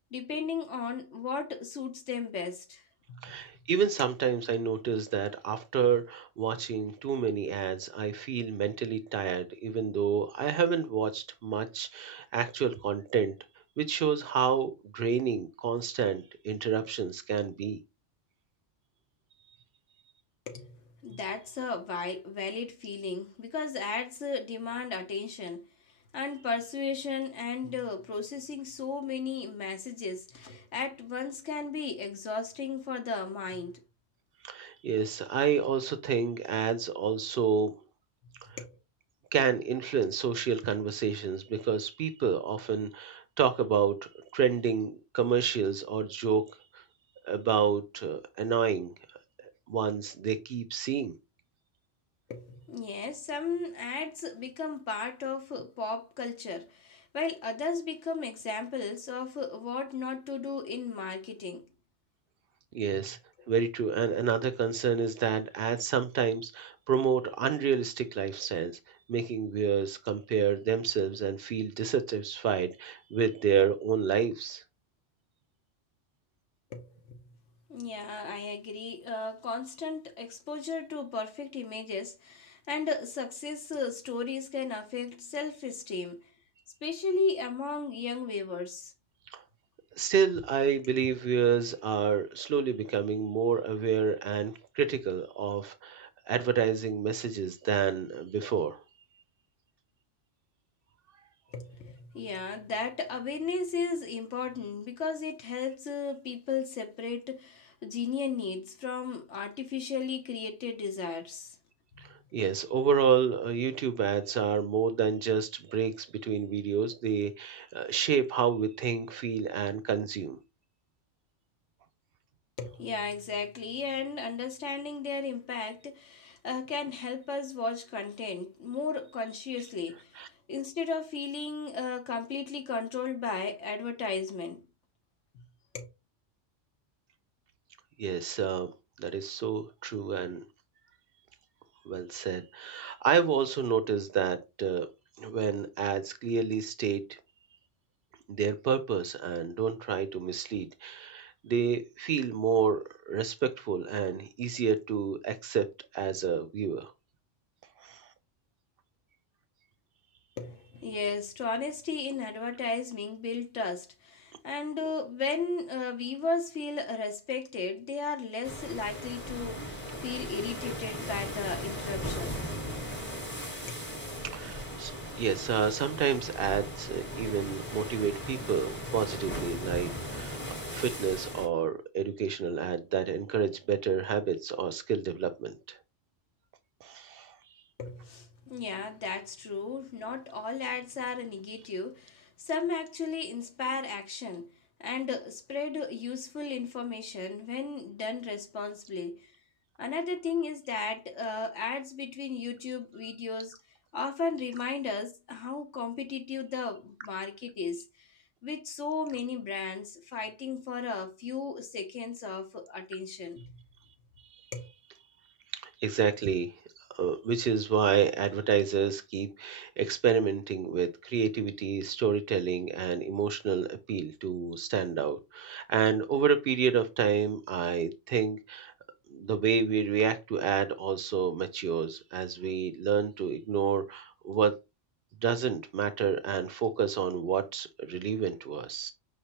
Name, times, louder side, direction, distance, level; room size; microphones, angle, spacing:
voice 1, 0.1-2.8 3.1-3.4 20.5-25.7 26.1-33.8 38.6-38.8 52.3-61.6 76.7-77.2 77.7-86.3 86.8-88.9 101.5-111.6 111.9-112.2 122.6-134.6 135.7-135.9 160.4-172.4 173.7-173.8 187.8-194.5 194.8-199.3 199.8-203.6 203.9-208.1 208.4-213.4 214.5-214.7, left 5 dB, 70° left, 1.1 m, -35 dB
voice 2, 3.2-13.3 13.8-17.8 34.4-37.7 38.5-38.6 39.3-44.0 44.3-46.4 46.7-46.8 47.2-48.9 49.7-51.1 62.7-63.2 63.5-68.8 69.1-74.6 89.3-89.4 90.0-98.8 112.0-120.4 130.2-130.3 138.0-140.4 141.9-144.9 145.2-147.2 148.3-155.6 155.9-156.9 157.8-158.1 174.3-174.9 175.2-180.4 180.7-185.8 186.8-187.4 215.5-216.5 216.9-228.7 229.1-234.5 235.2-238.9, right 7 dB, 60° right, 0.7 m, -29 dB
sound 1, 168.4-181.5, equal, 10° left, 1.1 m, -38 dB
5.3 x 3.3 x 2.8 m
omnidirectional pair, 1.3 m